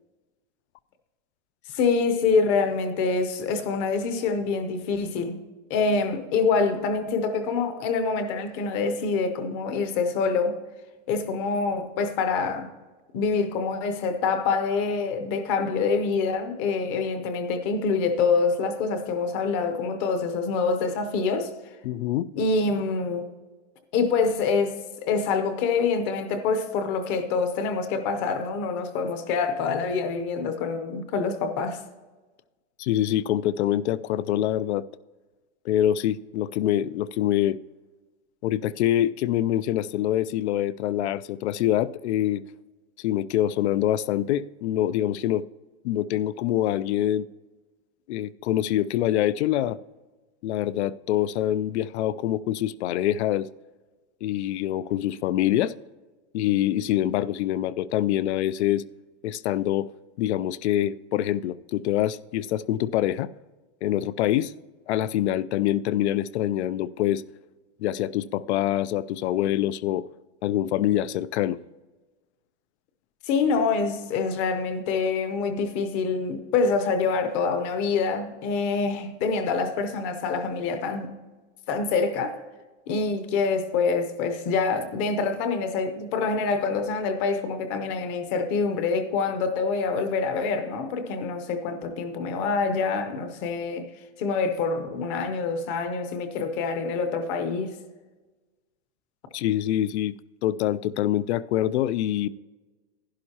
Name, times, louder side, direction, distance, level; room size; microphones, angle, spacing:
voice 1, 1.7-5.4 5.7-10.6 11.1-12.7 13.1-21.5 22.3-23.3 23.9-31.8 73.2-81.1 81.7-82.4 82.9-93.9 94.2-97.8, left 4 dB, 25° left, 0.7 m, -26 dB
voice 2, 21.8-22.3 32.8-34.8 35.6-37.6 38.4-42.4 43.0-45.4 45.8-47.3 48.1-49.8 50.4-53.5 54.2-55.7 56.3-58.9 59.2-59.9 60.2-63.3 63.8-64.5 64.9-67.2 67.8-70.1 70.4-71.6 99.3-100.2 100.4-102.3, left 12 dB, 75° left, 0.5 m, -25 dB
11.5 x 11.5 x 2.9 m
supercardioid pair, 180°, 34 cm